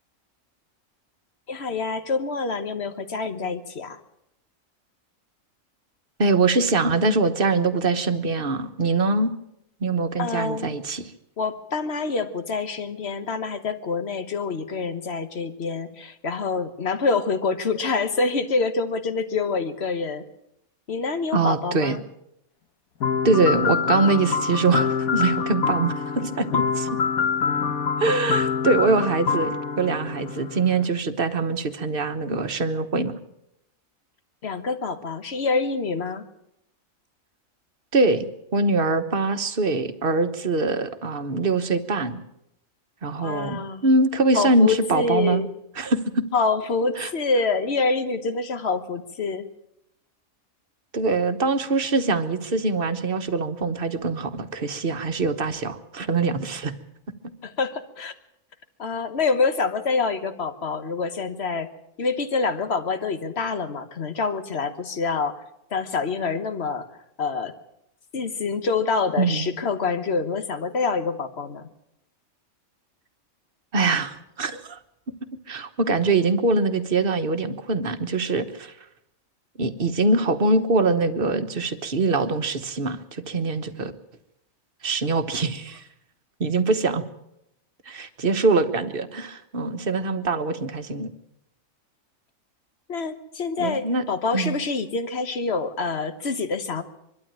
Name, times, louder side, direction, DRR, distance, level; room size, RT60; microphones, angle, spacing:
voice 1, 1.5-4.0 10.2-10.7 11.4-20.2 20.9-22.0 34.4-36.2 43.2-43.8 44.3-45.5 46.3-49.5 57.4-58.1 58.8-61.7 62.0-65.4 65.7-66.9 67.2-67.5 68.1-71.7 92.9-96.8, left 4 dB, 50° left, 10 dB, 1.5 m, -26 dB
voice 2, 6.2-9.3 9.8-11.0 21.3-22.0 23.2-26.9 28.0-33.1 37.9-42.2 43.0-45.4 45.8-46.2 47.0-47.1 50.9-56.7 69.2-69.5 73.7-74.8 75.5-78.7 79.6-83.9 84.8-85.8 86.4-87.0 87.9-91.1 93.6-94.0 94.3-94.5, right 3 dB, 45° right, 9 dB, 1.4 m, -23 dB
sound 1, 23.0-30.9, left 6 dB, 90° left, 1.6 m, -25 dB
24.0 x 12.5 x 8.8 m, 0.79 s
omnidirectional pair, 1.4 m